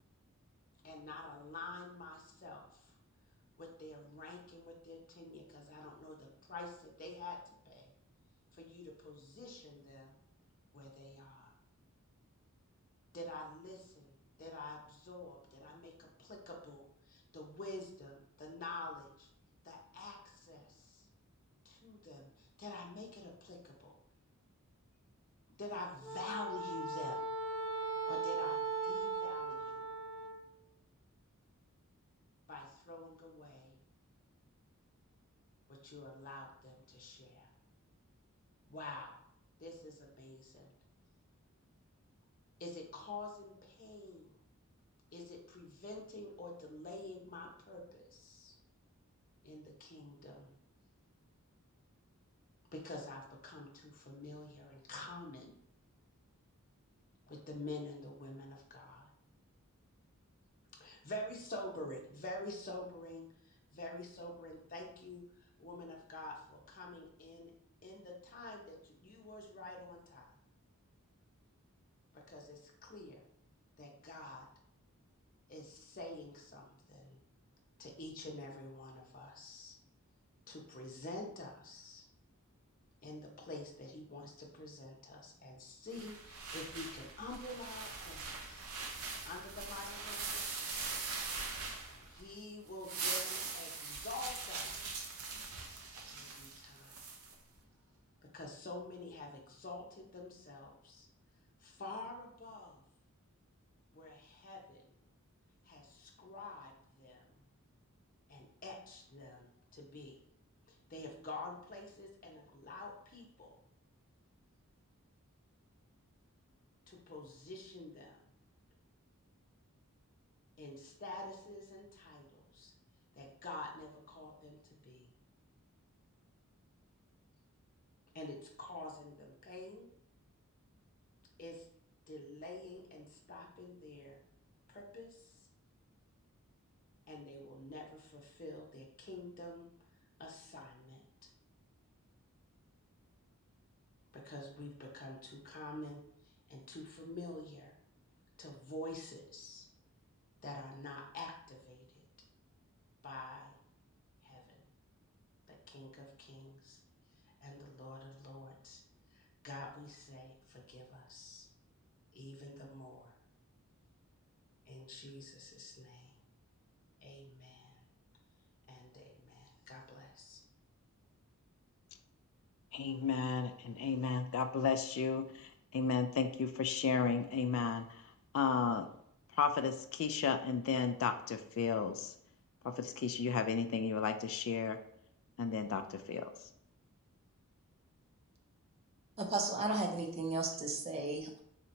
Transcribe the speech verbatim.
and not align myself with their ranking, with their tenure, because I don't know the price that they had to pay for you to position them where they are. Did I listen? Did I absorb? Did I make applicable the wisdom, the knowledge, the access to them? Did I make it applicable? Did I value them? Or did I devalue by throwing away what you allowed them to share? Wow, this is amazing. Is it causing pain? Is it preventing or delaying my purpose in the kingdom? Because I've become too familiar and common with the men and the women of God. Very sobering, very sobering, very sobering. Thank you, woman of God, for coming in in the time that you was right on time. Because it's clear that God is saying something to each and every one of us to present us in the place that he wants to present us, and see if we can under our hands, under the mighty hand, he will then exalt us in due time. Because so many have exalted themselves far above where heaven has scribed them and etched them to be. They have gone places and allowed people to position them in statuses and titles that God never called them to be. And it's causing them pain. It's delaying and stopping their purpose, and they will never fulfill their kingdom assignment because we've become too common and too familiar to voices that are not activated by heaven, the King of Kings and the Lord of Lords. God, we say, forgive us even the more. In Jesus' name, amen and amen. God bless. Amen and amen. God bless you. Amen. Thank you for sharing. Amen. Uh, Prophetess Keisha and then Doctor Fields. Prophetess Keisha, you have anything you would like to share? And then Doctor Fields. Apostle, I don't have anything else to say.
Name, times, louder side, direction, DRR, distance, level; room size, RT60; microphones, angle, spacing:
voice 1, 0.8-3.0 3.6-7.9 8.5-10.2 10.7-11.5 13.1-19.3 19.6-21.1 21.6-23.9 25.5-27.3 28.0-29.9 32.5-33.8 35.7-37.5 38.7-39.2 39.6-40.7 42.6-44.3 45.1-48.6 49.4-50.5 52.7-55.5 57.3-59.1 60.8-67.5 67.8-70.3 72.1-73.2 73.8-74.5 75.5-77.2 77.8-79.8 80.5-82.1 83.0-88.7 89.2-91.0 91.9-95.0 96.1-97.0 98.2-101.1 101.6-102.8 103.9-104.9 105.6-107.3 108.3-110.2 110.7-113.6 116.9-118.2 120.6-122.7 123.1-125.1 128.1-129.9 131.4-131.7 132.1-134.2 134.7-135.5 137.1-139.7 140.2-141.0 144.1-147.7 148.4-149.7 150.4-152.0 153.0-153.6 154.2-154.6 155.5-156.8 157.4-158.8 159.1-161.5 162.1-163.1 164.6-166.2 167.0-167.8 168.7-170.4, left 2 dB, 40° left, -1 dB, 0.8 m, -48 dB
Wind instrument woodwind instrument, 26.0-30.4, right 4 dB, 10° right, 1.1 m, -38 dB
sound 1, 85.9-92.3 92.7-97.3, right 4 dB, 75° right, 0.7 m, -42 dB
voice 2, 172.7-177.8 178.3-178.9 179.4-182.1 182.6-184.8 185.4-186.3, left 6 dB, 65° left, 8 dB, 0.3 m, -33 dB
voice 3, 189.2-191.4, right 2 dB, 30° right, 2 dB, 0.6 m, -35 dB
4.1 x 2.8 x 2.7 m, 0.69 s
head